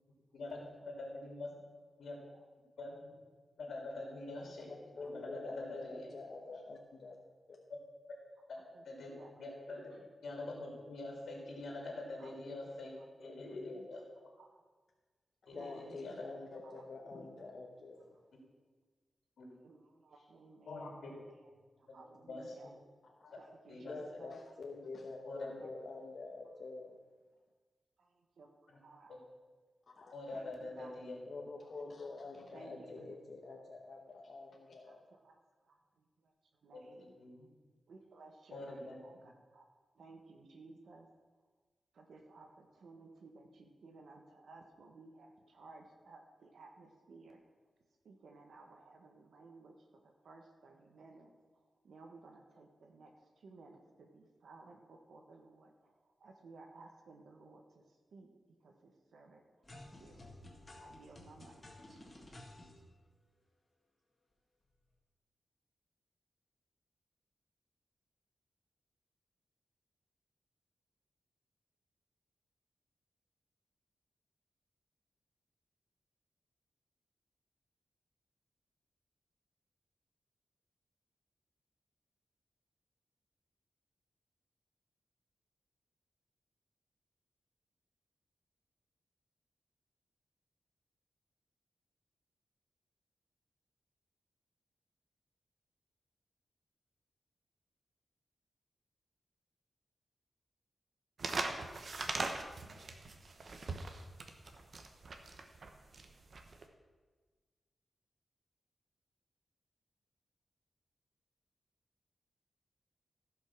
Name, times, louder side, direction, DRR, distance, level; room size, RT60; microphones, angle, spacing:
voice 1, 0.3-1.5 2.0-2.1 2.8-2.9 3.6-4.7 5.0-6.1 8.5-8.6 8.8-9.1 9.4-9.9 10.2-14.3 15.5-16.2 18.3-18.4 19.4-19.5 20.6-21.2 21.9-22.0 22.2-22.7 23.7-23.9 25.2-25.5 29.1-29.2 30.1-31.2 32.5-32.8 36.7-37.5 38.5-39.0, left 2 dB, 90° left, -1 dB, 2.8 m, -45 dB
voice 2, 5.0-7.2 7.5-7.6 15.5-18.1 23.0-23.3 23.9-27.0 29.9-30.1 31.3-35.0, left 3 dB, 55° left, 1 dB, 1.0 m, -47 dB
voice 3, 8.7-9.3 9.9-10.1 12.2-12.3 13.7-13.8 14.4-14.6 15.5-16.2 16.6-16.8 17.1-17.5 19.5-21.5 21.9-22.7 23.4-24.4 25.6-25.7 28.0-28.5 28.8-29.3 30.3-30.9 32.5-33.2 33.6-33.7 34.7-35.4 35.6-36.3 36.6-37.1 37.9-39.6 39.9-41.1 41.9-47.4 48.0-53.1 53.4-57.8 58.1-58.3 58.6-59.4 59.9-60.4 60.8-62.3, right 3 dB, 85° right, 3 dB, 1.2 m, -58 dB
sound 1, 59.6-62.8, left 1 dB, 25° left, 1.9 m, -54 dB
sound 2, 101.2-106.6, right 3 dB, 50° right, 1.0 m, -40 dB
15.0 x 5.5 x 6.0 m, 1.4 s
wide cardioid pair, 125°, 0 cm